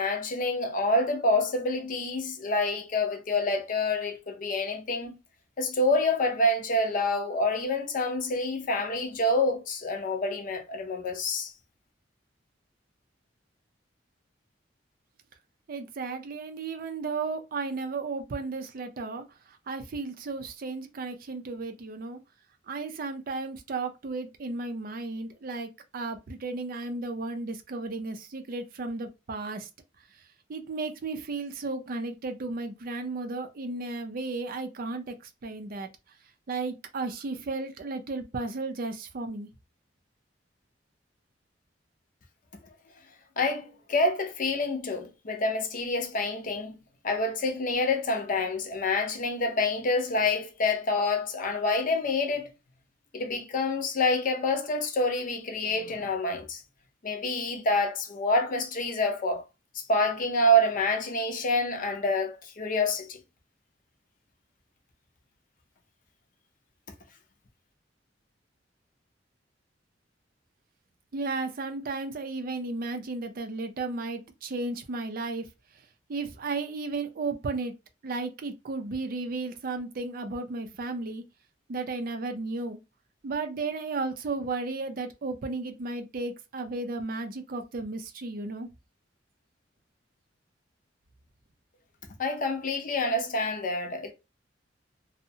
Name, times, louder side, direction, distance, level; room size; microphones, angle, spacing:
voice 1, 0.0-5.2 5.6-11.5 43.4-46.8 47.0-52.5 53.1-56.6 57.0-59.4 59.9-63.2 92.2-94.1, left 2 dB, 45° left, 0.5 m, -27 dB
voice 2, 15.7-22.2 22.7-29.7 30.1-30.2 30.5-35.9 36.5-39.5 71.1-75.5 76.1-77.7 78.0-81.2 81.7-82.8 83.2-88.7, right 3 dB, 50° right, 0.4 m, -34 dB
2.6 x 2.0 x 2.6 m
head